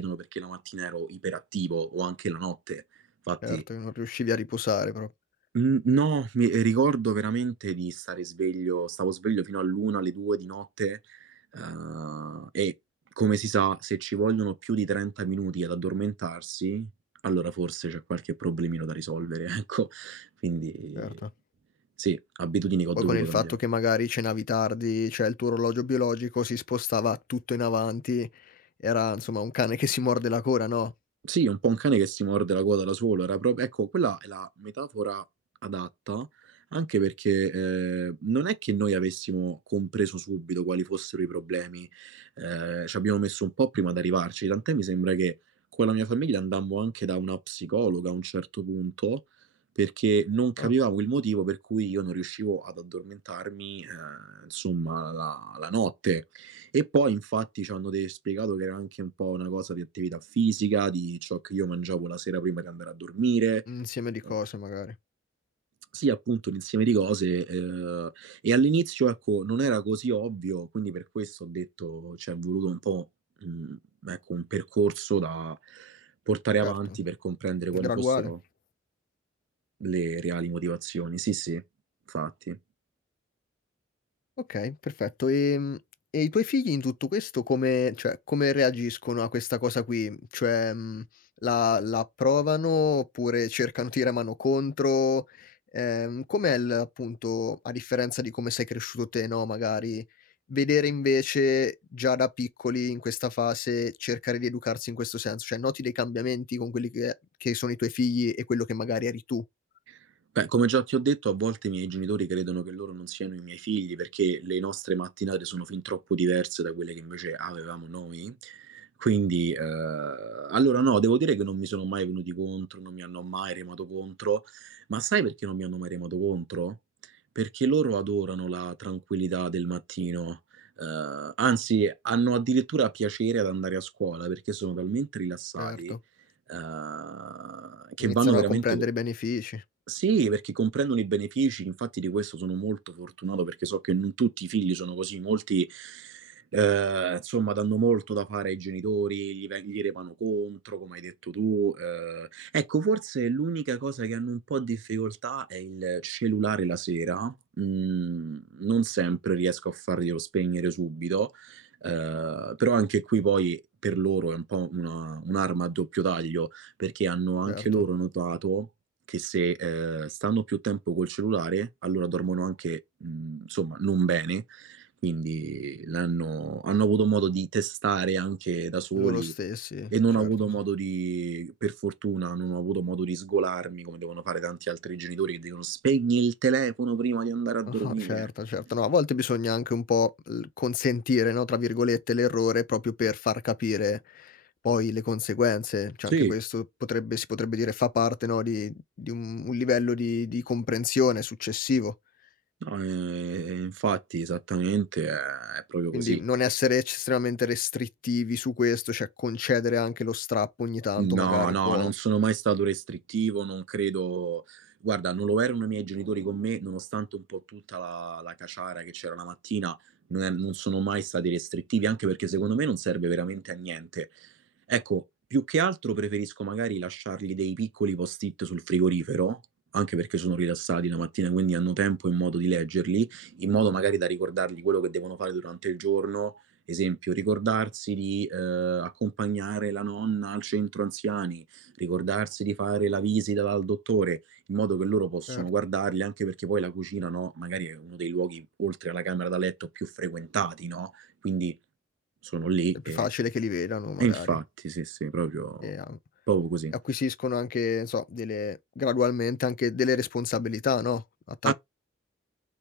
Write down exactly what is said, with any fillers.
perché la mattina ero iperattivo o anche la notte. Fatti Certo, che non riuscivi a riposare pro Mhmm, no, mi ricordo veramente di stare sveglio stavo sveglio fino all'una, alle due di notte, uhm, e come si sa, se ci vogliono più di trenta minuti ad addormentarsi, allora forse c'è qualche problemino da risolvere, ecco. Quindi Certo. sì, abitudini che ho Poi con il dovuto fatto cambiare. che magari cenavi tardi, cioè il tuo orologio biologico si spostava tutto in avanti, era insomma un cane che si morde la coda, no? Sì, un po' un cane che si morde la coda da solo, era prop ecco, quella è la metafora adatta, anche perché, ehm, non è che noi avessimo compreso subito quali fossero i problemi, ehm, ci abbiamo messo un po' prima ad arrivarci, tant'è mi sembra che con la mia famiglia andammo anche da una psicologa a un certo punto, perché non Ah, capivamo il motivo per cui io non riuscivo ad addormentarmi, ehm, insomma la la notte. E poi infatti c'hanno de spiegato che era anche un po' una cosa di attività fisica, di ciò che io mangiavo la sera prima di andare a dormire. un insieme di Uhm, cose magari. sì, appunto un insieme di cose, ehm, e all'inizio, ecco, non era così ovvio, quindi per questo ho detto c'è voluto un po', mhmm, ecco, un percorso da portare avanti Certo, per comprendere quali graduale. fossero le reali motivazioni. Sì, sì, infatti. Okay, perfetto. Ehm, e i tuoi figli in tutto questo come cioè, come reagiscono a questa cosa qui? Cioè, mhmm, la la approvano oppure cercano ti remano contro? Ehm, com'è il appunto, a differenza di come sei cresciuto te, no, magari, vedere invece già da piccoli in questa fase cercare di educarsi in questo senso? Cioè, noti dei cambiamenti con quelli che che sono i tuoi figli e quello che magari eri tu? Beh, come già ti ho detto, a volte i miei genitori credono che loro non siano i miei figli, perché le nostre mattinate sono fin troppo diverse da quelle che invece avevamo noi. Quindi, ehm, allora no, devo dire che non mi sono mai venuti contro, non mi hanno mai remato contro, ma sai perché non mi hanno mai remato contro? Perché loro adorano la tranquillità del mattino, ehm, anzi hanno addirittura piacere ad andare a scuola, perché sono talmente rilassati, Certo, ehm, che vanno iniziano a veramente co comprendere i benefici. sì, perché comprendono i benefici, infatti di questo sono molto fortunato perché so che non tutti i figli sono così, molti, ehm, insomma danno molto da fare ai genitori, gli ve gli remano contro, come hai detto tu. Ehm, ecco, forse l'unica cosa che hanno un po' difficoltà è il cellulare la sera, mhmm, non sempre riesco a farglielo spegnere subito, ehm, però anche qui poi per loro è un po' una un'arma a doppio taglio, perché hanno anche Certo. loro notato che se, ehm, stanno più tempo col cellulare, allora dormono anche, mhmm, insomma non bene, quindi l'hanno hanno avuto modo di testare anche da Loro soli stessi, e non ho avuto certo. modo di per fortuna, non ho avuto modo di sgolarmi come devono fare tanti altri genitori che dicono: "Spegni il telefono prima di andare a Ah-ah, dormire." certo, certo. No, a volte bisogna anche un po' l "consentire", no, tra virgolette, l'errore proprio per far capire poi le conseguenze. Cioè anche Sì. questo potrebbe si potrebbe dire fa parte, no, di di un un livello di di comprensione successivo. No, ehm, infatti esattamente è è proprio Quindi così. non essere estremamente restrittivi su questo, cioè concedere anche lo strappo ogni tanto No, magari no, non può sono mai stato restrittivo, non credo guarda, non lo erano i miei genitori con me, nonostante un po' tutta la la caciara che c'era la mattina, non è non sono mai stati restrittivi, anche perché secondo me non serve veramente a niente. Ecco, più che altro preferisco magari lasciargli dei piccoli post-it sul frigorifero, anche perché sono rilassati la mattina, quindi hanno tempo e modo di leggerli, in modo magari da ricordargli quello che devono fare durante il giorno. Esempio, ricordarsi di, ehm, accompagnare la nonna al centro anziani, ricordarsi di fare la visita dal dottore, in modo che loro possono certo, guardarli, anche perché poi la cucina, no, magari è uno dei luoghi, oltre alla camera da letto, più frequentati, no, quindi sono lì è più e facile che li vedano e magari. infatti, sì, sì, E proprio a proprio così. acquisiscono anche, non so, delle gradualmente anche delle responsabilità, no, a ta A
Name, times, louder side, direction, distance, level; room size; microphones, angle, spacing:
voice 1, 0.0-2.8 3.3-3.6 5.5-11.0 11.5-12.7 13.2-16.9 17.2-21.2 22.0-23.6 31.3-35.2 35.6-36.3 36.7-45.3 45.7-49.2 49.8-63.6 64.2-64.4 65.9-73.0 73.4-76.0 76.3-78.4 79.8-81.6 82.1-82.6 110.4-126.8 127.4-130.4 130.8-136.0 136.5-138.8 139.9-168.7 169.1-179.3 179.9-188.3 196.1-196.3 202.6-206.2 211.0-219.8 220.1-224.1 224.7-225.0 225.3-229.4 229.7-236.3 236.7-241.4 241.8-244.2 244.5-251.6 252.3-253.1 254.0-255.7 256.3-256.7 261.4-261.5, right 6 dB, 80° right, 0.4 m, -28 dB
voice 2, 3.4-5.1 21.0-21.3 23.0-28.3 28.8-30.9 50.6-50.7 63.7-64.9 76.6-76.7 77.7-78.3 84.5-85.8 86.1-91.0 91.4-100.0 100.5-107.1 107.4-109.4 135.6-136.0 138.0-139.6 167.5-167.7 178.9-179.9 180.2-180.3 187.7-194.4 194.6-201.9 205.9-211.9 245.3-245.4 253.0-254.3 255.6-256.0 256.9-261.5, left 5 dB, 50° left, 0.3 m, -27 dB
3.4 x 3.1 x 4.2 m
head